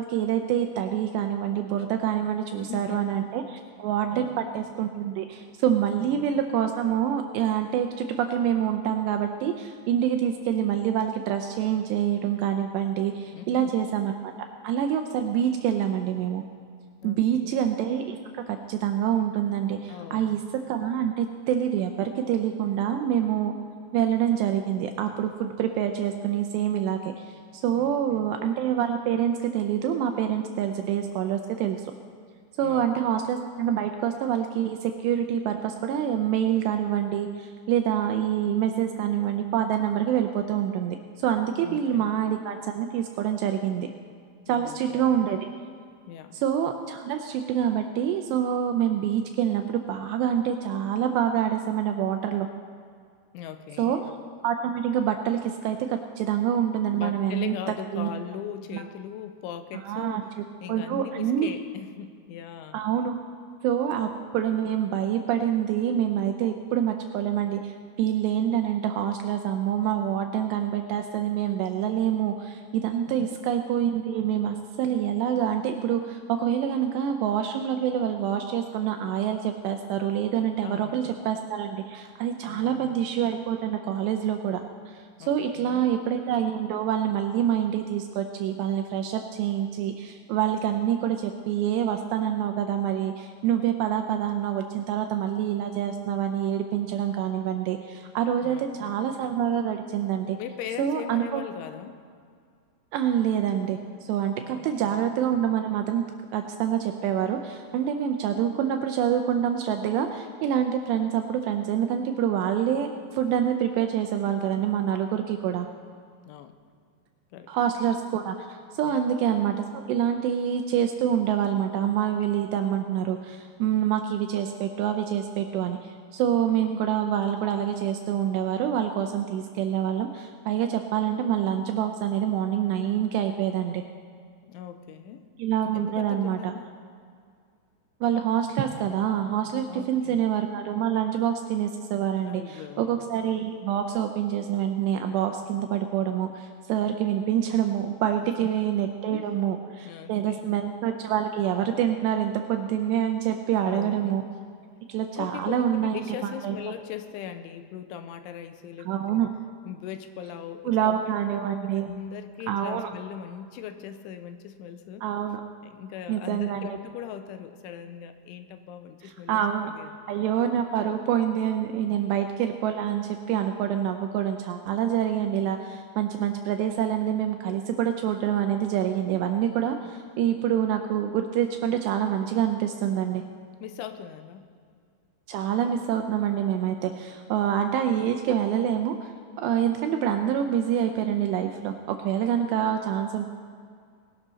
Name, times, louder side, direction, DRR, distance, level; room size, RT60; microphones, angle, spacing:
voice 1, 0.0-14.3 14.6-16.4 17.0-20.4 20.7-23.5 23.9-31.9 32.6-43.9 44.5-45.4 46.3-52.5 53.8-54.0 54.4-57.6 57.9-58.1 58.7-58.8 59.8-60.2 60.7-61.5 62.7-63.2 63.6-85.0 85.3-100.4 100.8-101.4 102.9-106.0 106.3-115.7 117.5-133.8 135.4-136.5 138.0-154.2 154.9-156.0 156.2-156.6 158.9-159.3 160.7-161.9 162.5-162.9 165.0-165.4 166.1-166.7 169.3-169.7 170.1-183.2 185.3-189.1 189.4-193.3, right 10 dB, 85° right, 6 dB, 2.5 m, -26 dB
voice 2, 2.5-3.2 3.5-3.6 4.1-4.5 6.0-6.3 13.3-13.7 17.0-17.6 19.9-20.4 27.7-28.3 32.6-33.1 41.6-42.1 44.5-45.1 46.1-46.4 53.3-54.1 56.9-60.3 60.6-62.8 73.1-73.4 80.6-80.9 82.4-83.0 85.2-85.9 98.4-98.9 100.4-102.0 104.4-105.0 116.2-116.6 117.3-117.5 118.8-119.0 134.5-135.2 135.7-136.7 139.7-140.2 142.2-143.0 148.4-148.6 149.1-149.3 149.8-150.6 153.7-154.1 155.1-159.2 159.7-161.2 161.6-165.0 165.6-169.9 171.9-172.0 183.6-184.5, left 9 dB, 85° left, 9 dB, 3.1 m, -40 dB
20.0 x 11.5 x 4.1 m, 2.2 s
omnidirectional pair, 5.5 m